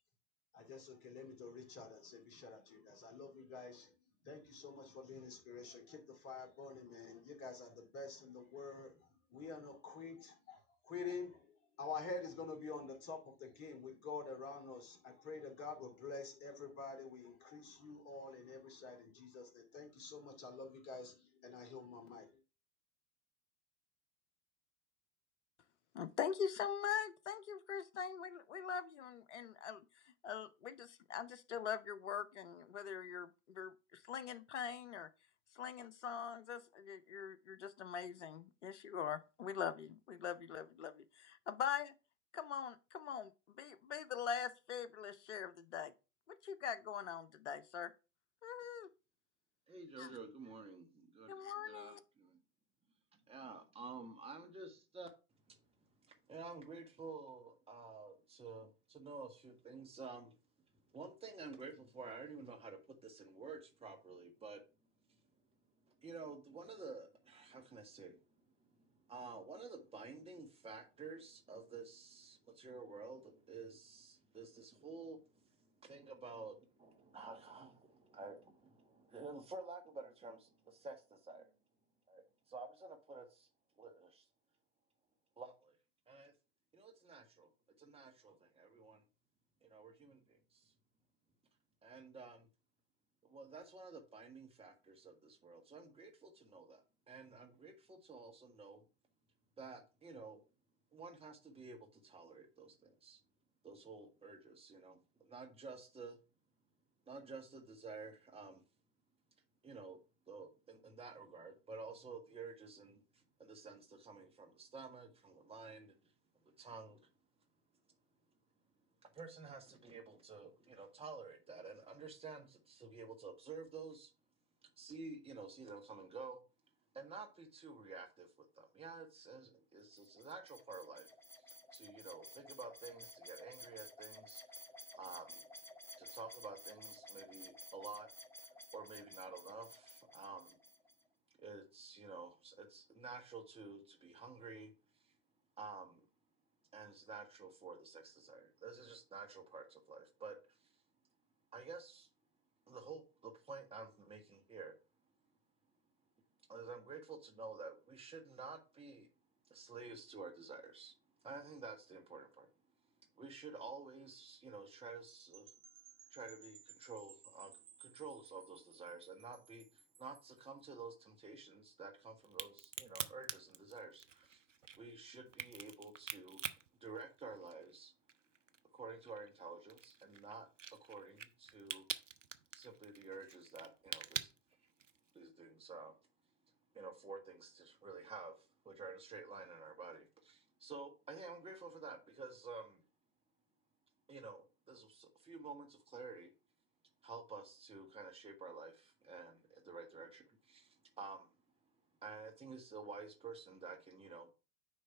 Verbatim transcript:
I just, okay, let me just reach out and say big shout out to you guys. I love you guys. Thank you so much for being inspiration. Keep the fire burning, man. You guys are the best in the world. We are not quit, quitting. Our head is going to be on the top of the game with God around us. I pray that God will bless everybody. We increase you all in every side in Jesus' name. Thank you so much. I love you guys, and I heal my mic. Well, thank you so much. Thank you, Christine. We we love you, and and uh, uh, we just I just still love your work, and whether you're you're slinging pain or slinging songs, that's, you're you're just amazing. Yes, you are. We love you. We love you. Love you. Love you. Abaya, come on, come on. Be be the last fabulous share of the day. What you got going on today, sir? Woo-hoo. Hey, Jojo. Good morning. Good, good morning. Good afternoon. Yeah. Um. I'm just. Uh, Yeah, I'm grateful uh, to to know a few things. Um, one thing I'm grateful for, I don't even know how to put this in words properly, but you know, one of the, how can I say, uh, one of the binding factors of this material world is is this whole thing about, I, for lack of better terms, the sex desire. Right? So I'm just gonna put it bluntly. And I, you know, it's natural. It's a natural thing. Everyone, you know, we're human beings, and um, well, that's one of the binding factors of this world. So I'm grateful to know that, and I'm grateful to also know that, you know, one has to be able to tolerate those things, those whole urges. You know, not just the, not just the desire, um, you know, the in, in that regard, but also the urges in. In the sense they're coming from the stomach, from the mind, from the tongue. A person has to be able to, you know, tolerate that and understand to, to be able to observe those, see, you know, see them come and go, and not be too reactive with them. Yeah, it's it's, it's a natural part of life to, you know, think about things, to get angry at things, um, to talk about things maybe a lot or maybe not enough. Um, It's, you know, it's natural to, to be hungry, um, and it's natural for the sex desire. Those are just natural parts of life. But I guess the whole, the point I'm making here is I'm grateful to know that we should not be slaves to our desires. I think that's the important part. We should always, you know, try to uh, try to be control, uh, control of those desires and not be. Not succumb to those temptations that come from those, you know, urges and desires. We should be able to direct our lives according to our intelligence and not according to simply the urges that, you know, these, these things, uh, you know, four things to really have, which are in a straight line in our body. So I think I'm grateful for that because, um, you know, there's a few moments of clarity help us to kind of shape our life and in the right direction. Um, and I think it's a wise person that can, you know,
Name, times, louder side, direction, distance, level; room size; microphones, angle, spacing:
voice 1, 0.5-3.9 4.2-9.0 9.3-11.5 11.8-22.4, left 4 dB, 40° left, 2.6 m, -48 dB
voice 2, 25.9-35.1 35.5-41.9 42.3-45.9 46.3-47.9 48.4-48.9 50.0-50.1 51.3-52.0, left 8 dB, 70° left, 0.8 m, -43 dB
voice 3, 49.7-52.4 53.3-55.1 55.5-55.6 56.1-60.3 60.9-64.6 65.9-68.3 68.6-81.5 82.1-83.5 83.8-84.3 85.4-85.8 86.1-86.3 86.7-87.5 87.8-89.0 89.6-90.7 91.8-92.5 93.2-98.9 99.6-100.4 100.9-103.2 103.6-106.2 107.1-108.6 109.6-110.0 110.3-116.1 116.4-117.1 119.0-124.1 124.8-126.4 126.9-131.1 131.5-134.4 134.9-135.5 136.0-138.1 138.4-140.6 141.4-144.7 145.0-145.1 145.6-146.1 146.7-150.7 151.5-152.1 152.7-154.8 156.5-159.1 159.5-160.9 161.2-162.5 163.2-165.5 166.1-174.4 174.8-176.5 176.8-177.9 178.7-181.9 182.5-184.3 185.1-186.0 186.7-192.8 194.1-196.3 197.0-201.3 202.0-204.3, right 4 dB, 15° right, 1.6 m, -51 dB
sound 1, 129.9-141.0, left 1 dB, 5° left, 0.9 m, -55 dB
sound 2, 165.1-170.4, right 8 dB, 55° right, 2.0 m, -61 dB
Crack, 172.2-177.8 178.1-185.1, right 7 dB, 90° right, 0.6 m, -46 dB
9.5 x 3.3 x 4.5 m
figure-of-eight pair, 85°, 37 cm